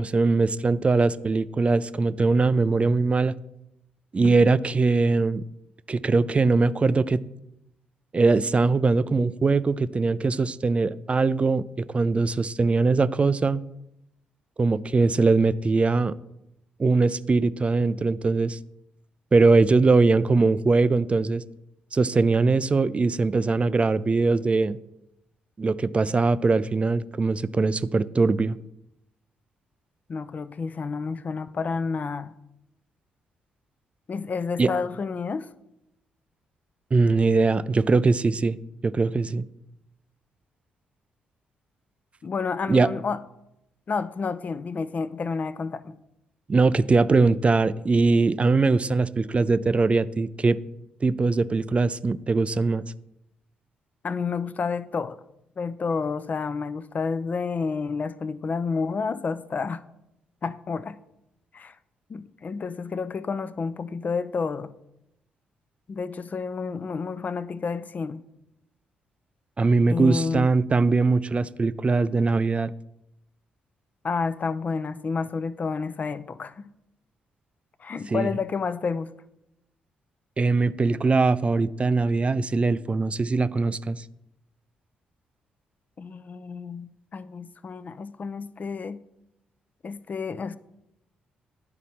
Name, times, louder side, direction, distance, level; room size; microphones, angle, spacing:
voice 1, 0.0-3.3 4.1-5.4 5.9-7.2 8.1-13.6 14.6-16.2 16.8-18.6 19.3-21.4 21.9-24.8 25.6-28.6 34.6-34.7 36.9-38.6 38.8-39.5 42.7-42.9 46.5-50.6 51.0-52.8 69.6-72.7 78.1-78.3 80.4-84.0, right 3 dB, 30° right, 0.3 m, -21 dB
voice 2, 30.1-32.3 34.1-35.5 42.2-43.2 43.9-46.0 54.0-55.2 55.6-59.8 60.4-61.0 61.5-61.7 62.1-64.7 65.9-68.2 69.9-70.5 74.0-76.7 77.8-79.1 86.0-89.0 89.8-90.6, left 5 dB, 40° left, 0.4 m, -30 dB
9.6 x 4.1 x 4.2 m
hypercardioid pair, 40°, 4 cm